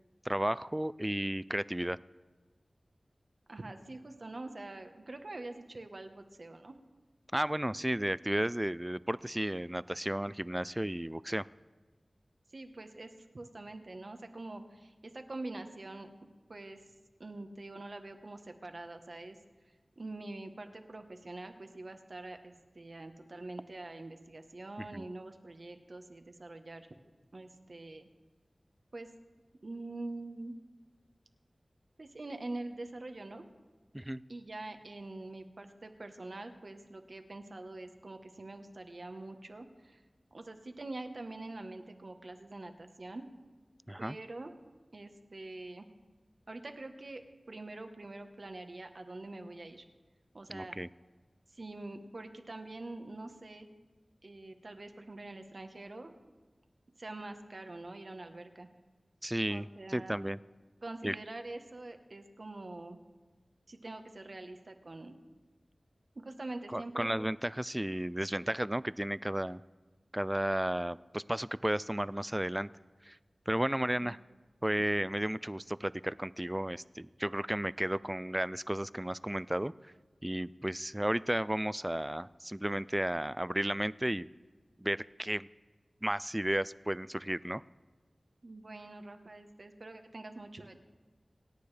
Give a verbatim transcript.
Trabajo y creatividad. Ajá, sí, justo, ¿no? O sea, creo que me habías dicho igual boxeo, ¿no? Ah, bueno, sí, de actividades de, de deporte, sí, eh, natación, gimnasio y boxeo. Sí, pues es justamente, ¿no? O sea, como esta combinación, pues, mm, te digo, no la veo como separada, o sea, es mi parte profesional, pues iba a estar este, a- totalmente a investigación Ujú. y nuevos proyectos y desarrollar, este, pues, mm, pues en, en el desarrollo, ¿no? Ujú. Y ya en mi parte personal, pues lo que he pensado es como que sí me gustaría mucho. O sea, sí tenía también en la mente como clases de natación, Ajá. pero este, ahorita creo que primero, primero planearía a dónde me voy a ir. O sea, Ok. sí, porque también, no sé, eh, tal vez, por ejemplo, en el extranjero sea más caro, ¿no? Ir a una alberca. O Sí, sí, sea, también. Y el- considerar eso es como, sí tengo que ser realista con, justamente con, con las siempre, ventajas y desventajas, ¿no? Que tiene cada, cada, pues, paso que puedas tomar más adelante. Pero bueno, Mariana, fue, me dio mucho gusto platicar contigo. Este, yo creo que me quedo con grandes cosas que me has comentado. Y pues ahorita vamos a simplemente a abrir la mente y ver qué más ideas pueden surgir, ¿no? bueno, Rafa, este, espero que tengas mucho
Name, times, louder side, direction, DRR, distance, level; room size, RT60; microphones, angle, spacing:
voice 1, 0.2-2.0 7.3-11.4 24.9-25.1 33.9-34.2 43.9-44.2 50.5-50.9 59.2-60.4 61.0-61.2 66.7-69.6 70.1-72.7 73.0-73.2 73.5-74.2 74.6-79.7 80.2-84.3 84.8-85.5 86.0-87.6, right 1 dB, 15° right, 18 dB, 0.3 m, -33 dB
voice 2, 3.5-6.7 12.5-16.1 16.5-16.8 17.2-19.4 20.0-26.9 27.3-28.1 28.9-29.1 29.6-30.5 32.0-33.4 34.3-40.0 40.3-43.2 44.0-44.5 44.9-45.9 46.5-47.2 47.5-49.8 50.3-50.8 51.5-53.7 54.2-56.1 57.0-58.7 59.5-60.1 60.8-63.0 63.7-65.2 66.1-67.1 74.0-74.2 88.4-90.8, right 2 dB, 55° right, 6 dB, 1.1 m, -45 dB
27.5 x 9.3 x 3.3 m, 1.3 s
wide cardioid pair, 70°, 0 cm